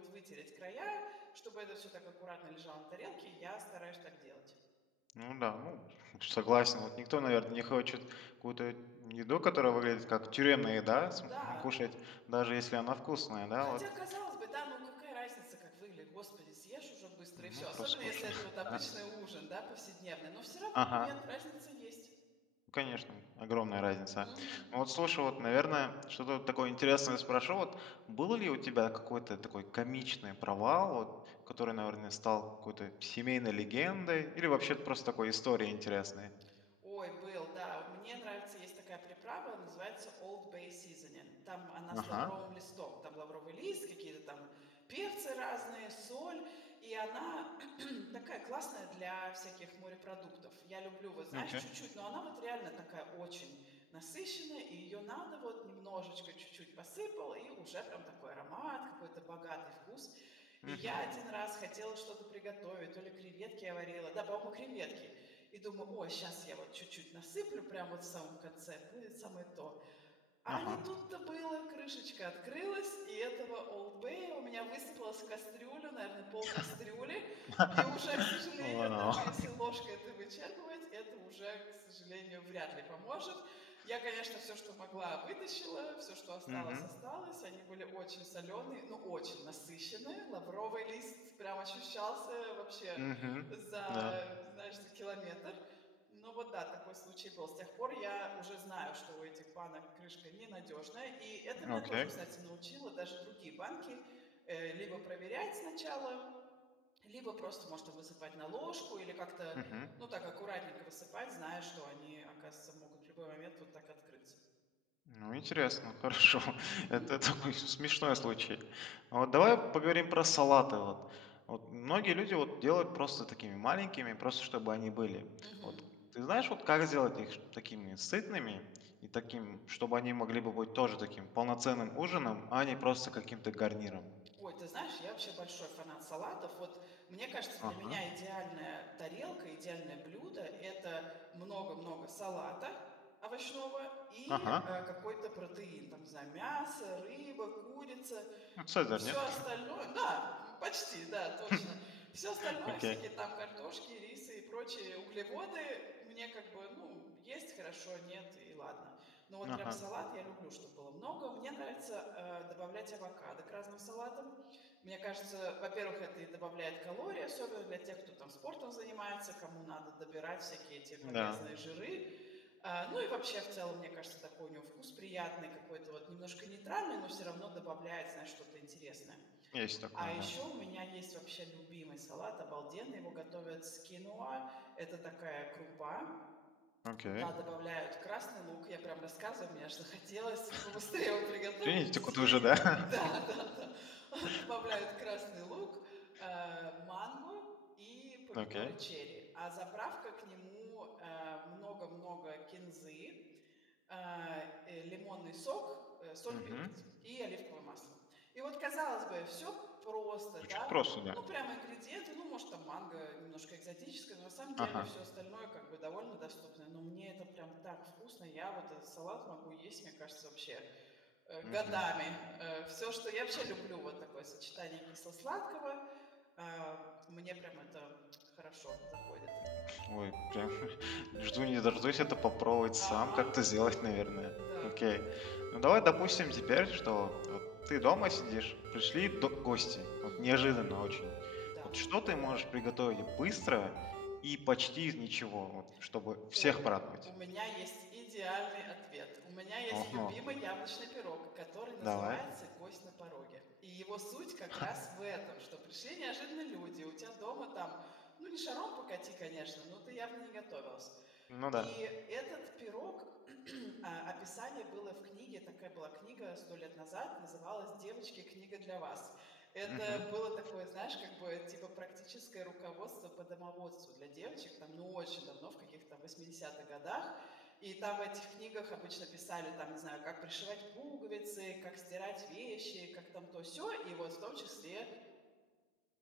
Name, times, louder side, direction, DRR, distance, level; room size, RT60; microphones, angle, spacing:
voice 1, 0.0-4.4 11.3-11.7 13.6-22.1 24.2-24.7 36.5-47.4 47.8-70.2 70.4-91.1 91.4-106.2 107.0-114.3 116.7-117.1 125.4-125.8 134.4-142.8 143.2-148.6 149.0-179.7 179.9-186.1 187.0-192.3 192.9-197.4 197.8-203.1 203.4-209.5 209.8-210.7 211.1-228.0 228.3-229.3 232.8-233.3 234.3-234.7 240.0-240.4 241.4-241.7 245.7-246.0 246.3-246.5 247.0-262.9 263.3-285.0, right 2 dB, 15° right, -2 dB, 4.7 m, -47 dB
voice 2, 5.2-8.7 9.0-11.2 11.6-13.8 17.4-18.8 20.7-21.1 22.7-36.3 41.9-42.3 51.3-51.6 60.6-60.8 70.5-70.8 76.4-76.7 77.5-77.8 78.2-79.3 86.5-86.9 93.0-93.4 93.9-94.1 101.6-102.1 109.7-109.9 115.1-125.2 125.6-125.7 126.1-128.6 129.1-134.0 137.6-138.0 144.3-144.6 148.7-149.1 151.5-151.6 152.4-152.5 152.8-152.9 159.4-159.8 171.0-171.4 179.5-180.3 186.8-187.3 190.5-190.6 191.6-191.9 192.1-192.9 194.2-194.4 198.3-198.7 206.3-206.7 210.7-211.1 214.6-214.9 221.4-221.5 229.7-234.3 234.6-237.4 237.7-243.7 244.2-245.6 245.9-246.8 249.7-250.1 251.8-252.2 254.5-254.7 261.3-261.7 269.7-270.0, left 10 dB, 40° left, 8 dB, 1.7 m, -36 dB
sound 1, 228.7-244.1, right 5 dB, 75° right, 6.3 m, -45 dB
29.5 x 21.0 x 8.3 m, 1.5 s
supercardioid pair, 140°, 0 cm